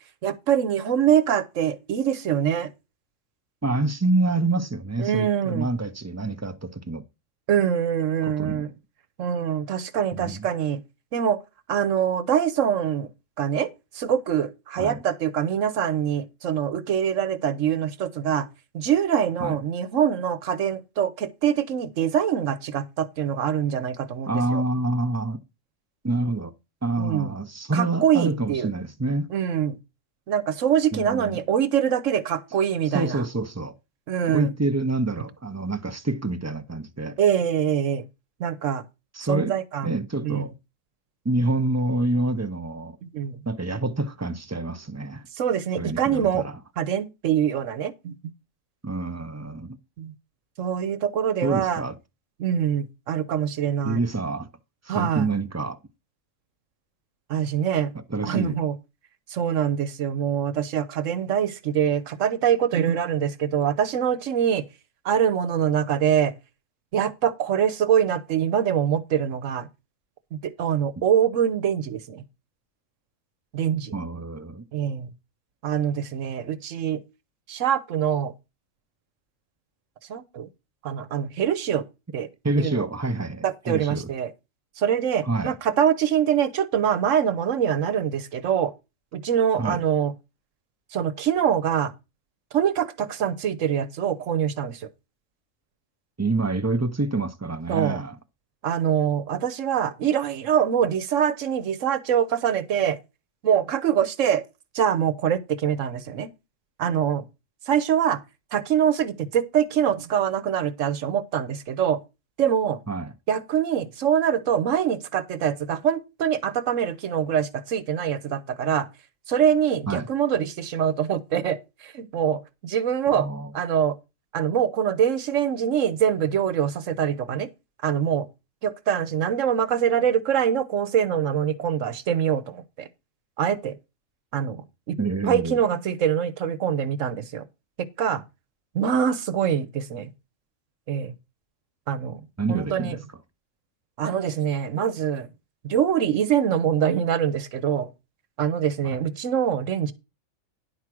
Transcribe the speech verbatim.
やっぱり日本メーカーっていいですよね。まあ安心がありますよね。うそういったん。万が一何かあった時のうんうことに。んうんうん。うん、確かに確かに。でも、あの、ダイソンがね、すごく流行っはい。たっていうか、皆さんにその受け入れられた理由の一つが、従来はい。の日本の家電と決定的にデザインが違ったっていうのがあるんじゃないかと思うんですよ。ああ、なるほど。うん。ああ、それかっこいはあるかもしれいっていう。ないですね。うん。なんか掃除う機なのにん。置いてるだけでかっこいいみたそうそういな。そうそう。置うん。いている、なんだろう、あの、なんかスティックみたいな感じで。ええなんか存それ、在感。ね、ちょっうん。と日本の今までの、うん。なんかやぼったく感じちゃいますね。そうですね。いかそれに比にもべたら。家電っていうようなね。うん。そういうところでどうですは、か、うん、あるかもしれない。エリさん、最近はい。何か私ね、あ新しい、の、そうなんですよ。もう私は家電大好きで、語りたいこといろいろあるんですけど、私のうちにあるものの中で、やっぱこれすごいなって今でも思ってるのが、で、あの、オーブンレンジですね。レンジ。うん、ええあのですね、うち、シャープの、シャープかなあの、ヘルシオってヘルシオ、いうのをはいはい、使っておりヘルシオ。まして、それで、まあ、はい、型落ち品でね、ちょっとまあ前のものにはなるんですけど、うちの、はい。あの、その機能が、とにかくたくさんついてるやつを購入したんですよ。今、いろいろついてますからそう。ね。あの、私はいろいろもうリサーチにリサーチを重ねて、もう覚悟して、じゃあもうこれって決めたんですよね。あの、最初は多機能すぎて絶対機能使わなくなるって私思ったんですけど、でもはい。逆にそうなると前に使ってたやつが本当に温める機能ぐらいしかついてないやつだったから、それにはい。逆戻りしてしまうと思って、もう自分を、ああの、あのもうこの電子レンジに全部料理をさせたりとかね、あのもう極端し何でも任せられるくらいの高性能なのに今度はしてみようと思って、あえて、あの、いっーぱい機能ええがついてるのに飛び込んでみたんですよ。結果、まあ、すごいですね。ええあの、何がで本当に、きるんですか？あのですね、まず、料理以前の問題になるんですけど、あのですね、はい。うちのレンジ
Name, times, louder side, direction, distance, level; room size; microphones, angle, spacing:
voice 1, 0.2-2.7 5.0-5.7 7.5-8.7 9.2-10.8 11.1-11.4 11.7-13.1 13.4-13.7 13.9-18.5 18.7-24.6 27.0-27.4 27.7-28.7 29.3-29.8 30.3-33.2 34.1-34.5 37.2-38.0 38.4-38.8 39.3-39.9 40.2-40.5 43.0-43.4 45.4-46.4 46.8-48.2 50.0-50.1 50.6-51.8 52.4-54.0 54.9-55.3 57.3-57.9 58.2-58.7 59.3-64.6 65.0-66.3 66.9-69.7 70.3-72.2 73.5-73.9 74.7-75.1 75.6-77.0 77.5-78.3 80.1-80.5 80.8-81.8 82.1-82.3 82.6-82.8 83.4-84.3 84.8-88.7 89.1-90.1 90.9-91.9 92.5-94.9 97.7-98.0 98.6-103.0 103.4-104.4 104.7-106.3 106.8-107.2 107.7-108.2 108.5-112.0 112.4-112.8 113.3-118.9 119.3-121.6 121.8-123.3 123.5-124.0 124.3-127.5 127.8-128.3 128.6-132.9 133.4-133.7 134.3-135.0 135.2-137.4 137.8-138.2 138.7-140.1 140.9-141.1 141.9-142.2 142.5-143.0 144.0-145.3 145.6-147.9 148.4-149.9, right 9 dB, 70° right, 1.2 m, -24 dB
voice 2, 3.6-7.0 8.4-8.6 10.1-10.5 14.8-15.0 19.4-19.6 24.3-25.4 26.0-26.5 26.8-29.3 30.9-31.4 32.9-33.7 34.3-37.2 39.1-39.5 39.8-40.5 41.2-43.0 43.5-45.2 45.8-46.6 48.8-49.8 51.4-51.9 53.8-54.5 54.8-55.8 57.9-58.5 73.9-74.6 82.4-84.1 85.2-85.6 89.6-89.8 96.2-98.2 112.9-113.1 119.9-120.1 123.1-123.5 135.0-135.6 142.4-143.0 148.8-149.0, right 2 dB, 20° right, 0.5 m, -27 dB
10.5 x 4.7 x 6.1 m
omnidirectional pair, 1.4 m